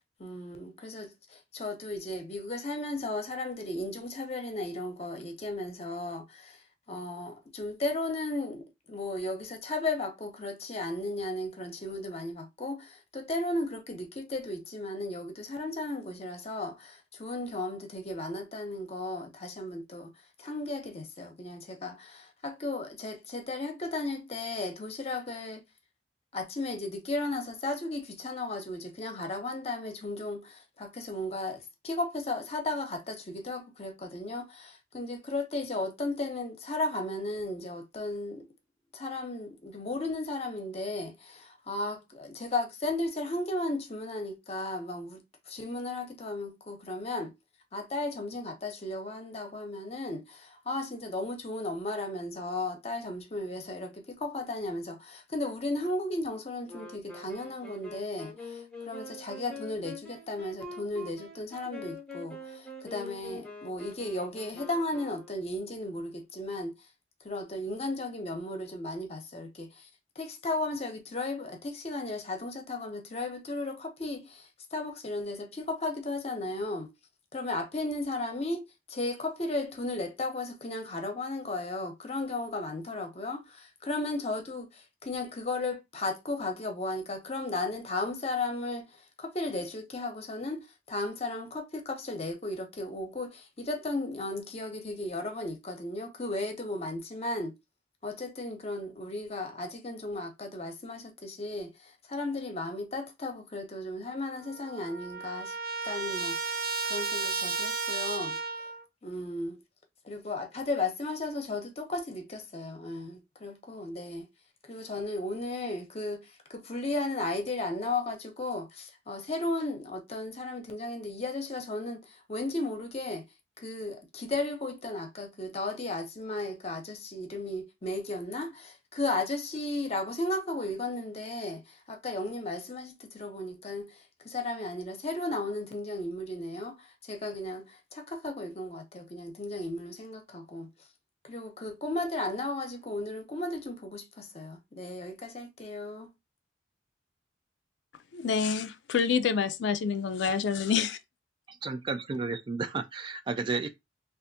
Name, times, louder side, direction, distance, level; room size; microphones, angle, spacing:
voice 1, 0.2-20.1 20.4-25.6 26.3-38.5 38.9-47.3 47.7-66.7 67.2-69.9 70.2-76.9 77.3-97.5 98.0-105.6 105.8-108.4 109.0-109.6 110.0-114.3 114.6-123.3 123.6-140.7 141.2-146.1, left 2 dB, 35° left, 0.8 m, -35 dB
Wind instrument woodwind instrument, 56.7-65.7, left 2 dB, 5° left, 0.9 m, -45 dB
Trumpet, 104.1-104.2 104.4-108.8, right 4 dB, 55° right, 0.7 m, -33 dB
voice 2, 148.1-151.0, left 6 dB, 80° left, 0.4 m, -27 dB
voice 3, 151.5-153.7, right 4 dB, 25° right, 0.3 m, -32 dB
3.4 x 2.5 x 2.6 m
head